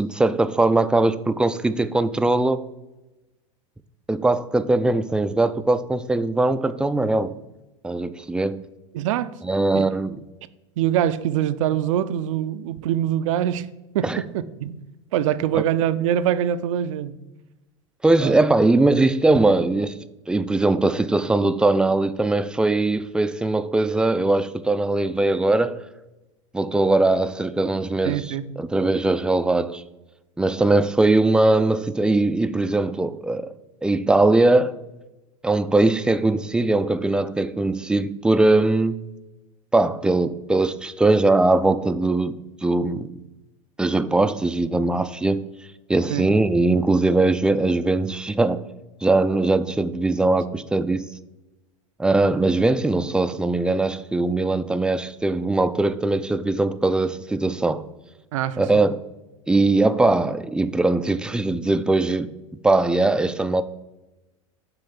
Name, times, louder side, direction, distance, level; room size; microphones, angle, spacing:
voice 1, 0.0-2.6 4.1-7.4 7.8-8.6 9.4-10.2 14.0-14.2 15.5-15.6 18.0-20.0 20.3-25.8 26.5-29.8 30.4-33.5 33.8-34.8 35.4-39.0 39.7-43.1 43.8-45.4 45.9-48.6 49.0-51.1 52.0-57.8 58.6-59.0 59.5-62.3 62.6-63.6, right 2 dB, 5° right, 0.3 m, -20 dB
voice 2, 8.9-9.9 10.8-13.7 13.9-14.8 15.1-17.1 18.0-18.3 28.0-28.5 46.1-46.3 58.3-58.8, right 10 dB, 75° right, 0.4 m, -24 dB
6.7 x 3.1 x 5.8 m
hypercardioid pair, 90°, 17 cm